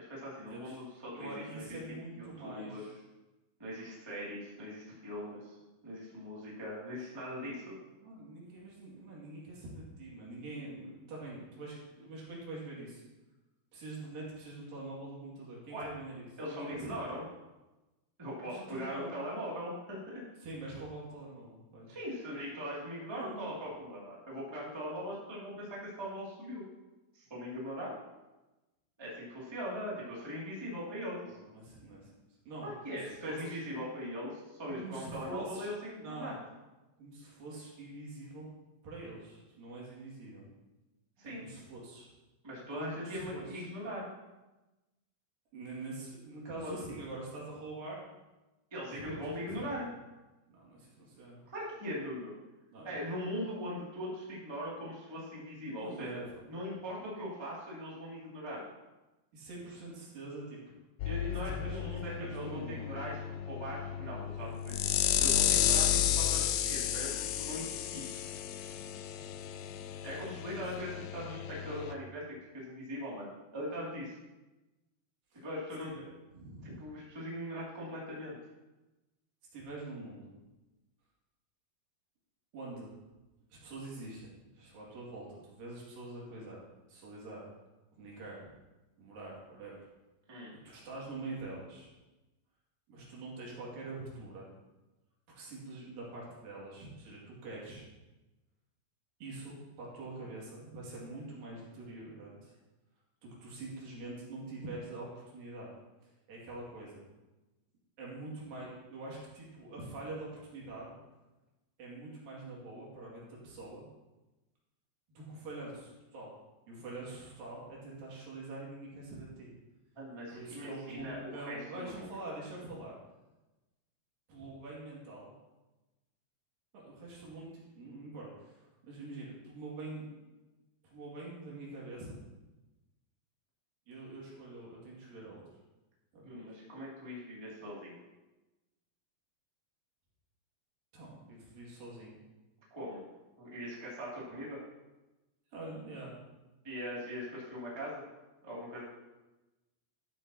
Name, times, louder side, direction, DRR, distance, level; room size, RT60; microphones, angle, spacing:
voice 1, 0.0-1.8 2.1-2.8 3.6-7.7 15.7-15.9 16.4-17.2 18.2-20.2 21.9-26.7 27.1-27.9 29.0-31.4 32.6-36.3 41.2-41.5 42.4-44.1 46.6-46.7 48.7-49.8 51.4-52.3 52.8-56.2 56.5-58.6 61.0-68.1 70.0-74.1 75.3-75.9 76.6-78.4 90.3-90.5 119.9-121.6 121.8-122.1 136.2-138.0 142.7-143.0 143.4-144.6 146.6-148.0 148.4-148.8, equal, 10° right, -6 dB, 1.6 m, -41 dB
voice 2, 1.1-3.0 8.0-13.0 13.7-17.0 18.4-19.1 20.4-22.0 23.2-23.4 31.5-32.1 32.5-33.6 34.7-35.7 36.0-36.4 37.0-38.5 38.8-40.5 41.3-42.1 42.7-43.7 45.5-48.0 49.1-49.9 50.5-51.4 52.7-52.9 55.8-56.2 59.3-60.6 61.5-61.9 62.2-62.9 75.3-75.4 75.8-76.8 79.5-80.3 82.5-82.9 83.5-86.6 86.9-87.4 88.0-88.4 89.0-89.8 90.6-91.9 92.9-94.5 95.3-97.8 99.2-102.5 103.2-105.1 105.3-105.7 106.3-107.0 108.0-111.0 111.8-113.9 115.1-116.3 116.7-119.5 120.3-123.0 124.3-125.3 126.7-128.6 128.8-130.1 130.8-132.2 133.9-135.4 136.1-136.2 140.9-142.2 145.5-146.2, right 2 dB, 70° right, -4 dB, 3.9 m, -45 dB
sound 1, 61.0-71.9, left 11 dB, 85° left, 2.4 m, -32 dB
12.5 x 8.6 x 2.8 m, 1.1 s
omnidirectional pair, 4.2 m